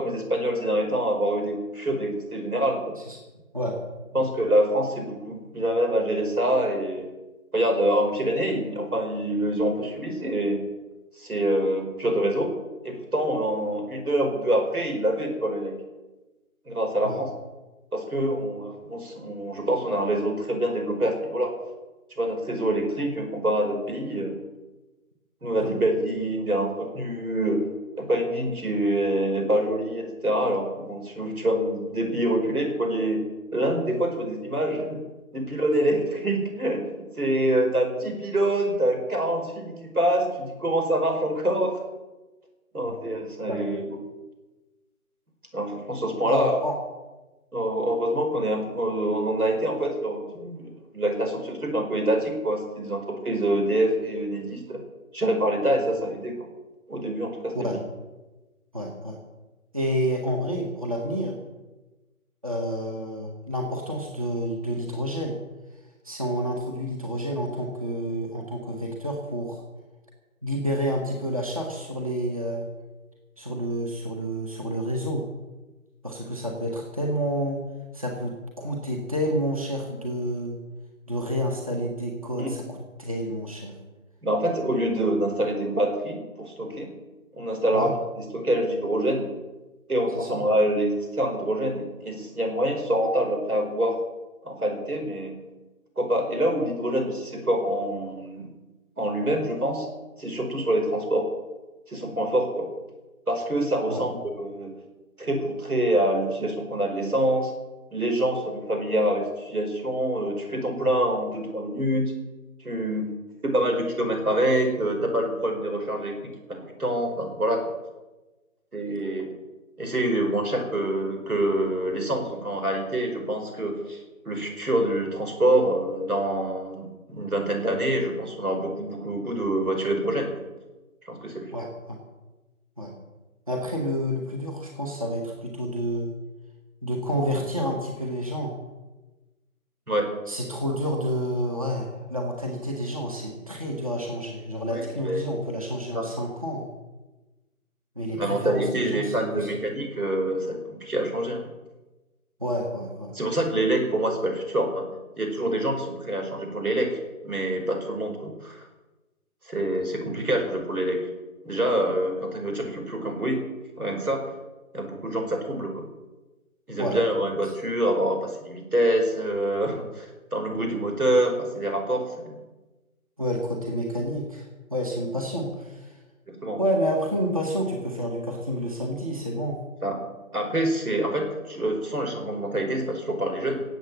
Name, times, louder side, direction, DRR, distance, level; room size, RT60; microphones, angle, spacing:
voice 1, 0.0-2.9 4.1-7.1 7.5-10.6 11.2-12.5 12.8-15.8 16.7-17.3 17.9-21.5 22.2-24.4 25.4-27.6 28.0-33.3 33.5-35.0 35.3-41.8 42.7-44.0 45.5-46.6 47.5-54.8 55.1-56.4 56.9-57.8 82.4-82.5 84.2-86.9 87.3-89.4 89.9-94.0 94.4-95.4 96.0-98.5 99.0-99.9 100.2-101.3 101.9-102.7 103.3-104.8 105.2-107.5 107.9-112.1 112.6-113.1 113.4-117.6 118.7-119.4 119.8-124.0 124.3-130.4 131.1-131.5 139.9-140.1 144.7-145.3 145.9-146.1 148.2-151.5 153.1-154.9 155.2-158.6 159.5-161.1 161.5-163.4 163.8-164.2 164.7-165.9 166.7-172.3 176.3-176.6 179.8-180.0 180.3-183.6, right 1 dB, 85° right, 3 dB, 5.3 m, -26 dB
voice 2, 46.2-46.8 57.5-57.8 58.7-59.2 59.7-61.4 62.4-65.4 66.0-69.6 70.4-72.7 73.4-75.3 76.0-77.6 77.9-80.6 81.1-83.8 87.7-87.9 90.1-90.4 103.9-104.0 131.5-132.0 132.8-132.9 133.5-136.1 136.8-138.5 140.3-146.6 147.9-149.5 152.4-153.1 166.8-167.0 173.2-176.0 176.6-179.6, equal, 25° right, 0 dB, 1.5 m, -29 dB
18.5 x 8.0 x 7.5 m, 1.1 s
figure-of-eight pair, 175°, 43 cm